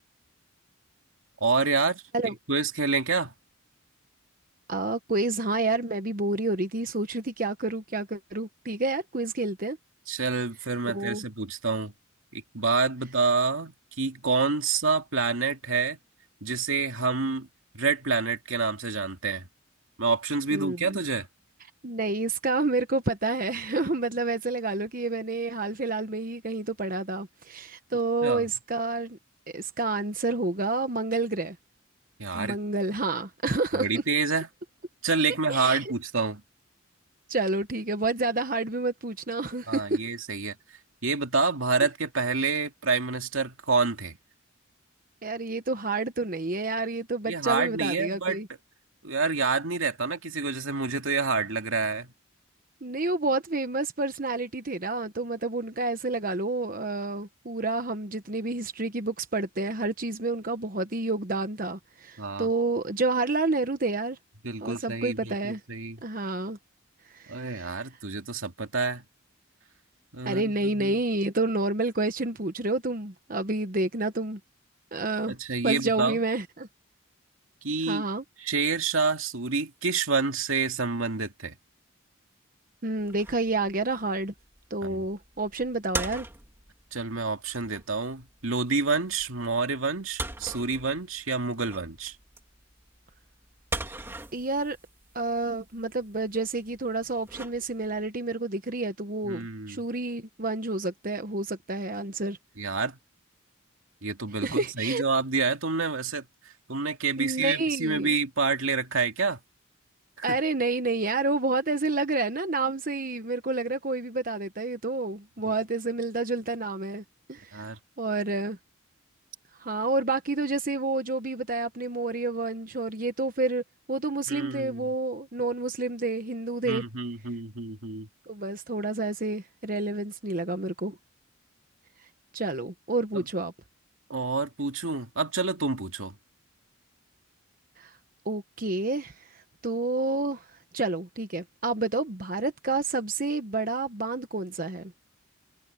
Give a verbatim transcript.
और यार, हेलो। एक क्विज खेलें क्या? आ क्विज, हाँ यार, मैं भी बोर ही हो रही थी, सोच रही थी क्या करूँ क्या करूँ। ठीक है यार, क्विज खेलते हैं। चल फिर मैं तेरे तो से पूछता हूँ। एक बात बता कि कौन सा प्लैनेट है जिसे हम रेड प्लैनेट के नाम से जानते हैं। मैं ऑप्शंस भी दूं क्या हम्म तुझे? नहीं, इसका मेरे को पता है। मतलब ऐसे लगा लो कि ये मैंने हाल फिलहाल में ही कहीं तो पढ़ा था। अच्छा। तो इसका इसका आंसर होगा मंगल ग्रह। यार, मंगल, हाँ। बड़ी तेज है। चल एक मैं हार्ड पूछता हूँ। चलो ठीक है, बहुत ज्यादा हार्ड भी मत पूछना। हाँ, ये सही है। ये बता, भारत के पहले प्राइम मिनिस्टर कौन थे? यार ये तो हार्ड तो नहीं है यार, ये तो ये बच्चा भी हार्ड नहीं बता है, देगा कोई। बट यार याद नहीं रहता ना किसी को, जैसे मुझे तो ये हार्ड लग रहा है। नहीं, वो बहुत फेमस पर्सनालिटी थे ना, तो मतलब उनका ऐसे लगा लो, अ, पूरा हम जितनी भी हिस्ट्री की बुक्स पढ़ते हैं हर चीज़ में उनका बहुत ही योगदान था। तो हाँ, जवाहरलाल नेहरू थे यार। और बिल्कुल सबको ही सही, पता है। बिल्कुल सही। हाँ। अरे यार, तुझे तो सब पता है। अरे नहीं नहीं, अम्म, ये तो नॉर्मल क्वेश्चन पूछ रहे हो तुम। अभी देखना तुम, अ, अच्छा ये फंस जाऊंगी बताओ मैं। हाँ कि हाँ। शेर शाह सूरी किस वंश से संबंधित थे? हम्म देखा, ये आ गया ना हार्ड। तो हाँ, ऑप्शन बताओ यार। चल मैं ऑप्शन देता हूँ। लोधी वंश, मौर्य वंश, सूरी वंश या मुगल वंश? यार, अ, मतलब जैसे कि थोड़ा सा ऑप्शन में सिमिलैरिटी मेरे को दिख रही है, तो वो हम्म। शूरी वंश हो सकता है, हो सकता है आंसर। यार, ये तो बिल्कुल सही जवाब दिया है तुमने। वैसे तुमने केबीसी वेबीसी में नहीं, भी पार्ट ले रखा है क्या? अरे नहीं नहीं यार, वो बहुत ऐसे लग रहा है ना, नाम से ही मेरे को लग रहा है कोई भी बता देता है, ये तो बहुत ऐसे मिलता जुलता नाम है। यार, और अ, हाँ, और बाकी तो जैसे वो जो भी बताया आपने, मौर्य वंश, और ये तो फिर वो तो मुस्लिम थे, वो हम्म नॉन मुस्लिम थे, हिंदू थे। हम्म हम्म हम्म हम्म हम्म। तो बस थोड़ा सा ऐसे रेलेवेंस नहीं लगा मेरे को। चलो और अब पूछो आप। और पूछूं? अब चलो तुम पूछो। ओके, तो चलो ठीक है, आप बताओ भारत का सबसे बड़ा बांध कौन सा है।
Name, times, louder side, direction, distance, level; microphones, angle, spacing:
voice 1, 1.4-3.3 10.1-11.9 12.3-16.0 16.4-17.5 17.7-19.5 20.0-21.3 28.2-28.4 32.2-32.6 33.7-34.5 35.0-36.4 39.7-40.6 41.0-44.2 47.3-48.4 49.0-52.1 62.2-62.5 64.4-66.0 67.3-69.0 70.1-71.0 75.3-76.2 77.6-78.0 78.4-81.5 84.8-85.0 86.9-92.2 99.2-99.8 102.6-103.0 104.0-106.3 106.7-109.4 110.3-110.4 117.5-117.8 124.3-124.9 126.7-128.1 133.1-133.2 134.1-136.2, right 4 dB, 80° right, 2.4 m, -28 dB
voice 2, 4.7-9.8 10.8-11.2 20.5-21.0 21.8-29.2 29.5-31.6 32.3-34.0 35.5-35.8 37.3-40.0 45.2-48.5 52.8-64.2 64.6-65.6 66.0-66.6 67.1-67.7 70.2-74.4 74.9-75.3 75.6-76.7 77.9-78.2 82.8-84.3 84.7-86.3 94.3-94.8 95.1-102.4 104.4-105.0 107.2-108.1 110.2-117.0 117.3-117.7 118.0-118.6 119.6-123.6 123.9-126.8 128.3-131.0 132.3-133.5 137.8-137.9 138.2-140.5 140.7-144.9, right 3 dB, 40° right, 1.1 m, -29 dB
sound 1, 83.0-98.1, right 2 dB, 10° right, 2.4 m, -41 dB
head